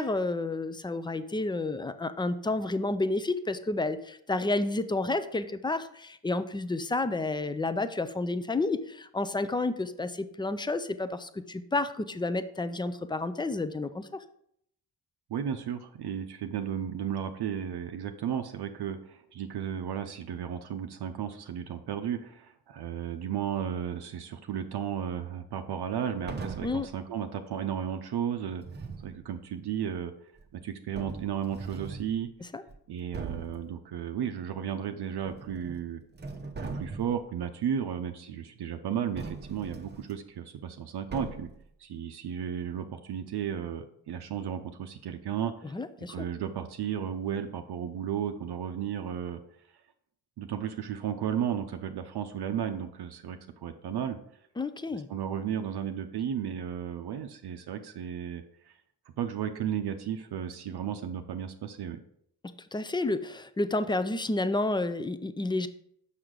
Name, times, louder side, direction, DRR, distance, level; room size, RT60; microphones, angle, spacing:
voice 1, 0.0-14.1 26.6-26.9 32.5-32.6 45.7-46.3 54.6-55.1 62.4-65.7, left 2 dB, 10° left, 12 dB, 0.3 m, -30 dB
voice 2, 15.3-28.6 29.0-30.1 30.5-32.3 32.9-36.0 36.6-41.5 41.8-45.7 46.1-49.4 50.4-54.2 55.1-58.4 59.2-62.0, right 8 dB, 65° right, 7 dB, 0.6 m, -34 dB
sound 1, 26.3-26.9 28.5-29.2 30.4-30.5 30.9-32.2 32.7-32.8 33.1-33.6 35.2-35.8 36.1-37.2 39.2-40.1 41.1-41.6, right 4 dB, 25° right, 0.7 m, -39 dB
6.3 x 5.7 x 3.8 m, 0.70 s
cardioid pair, 95°, 42 cm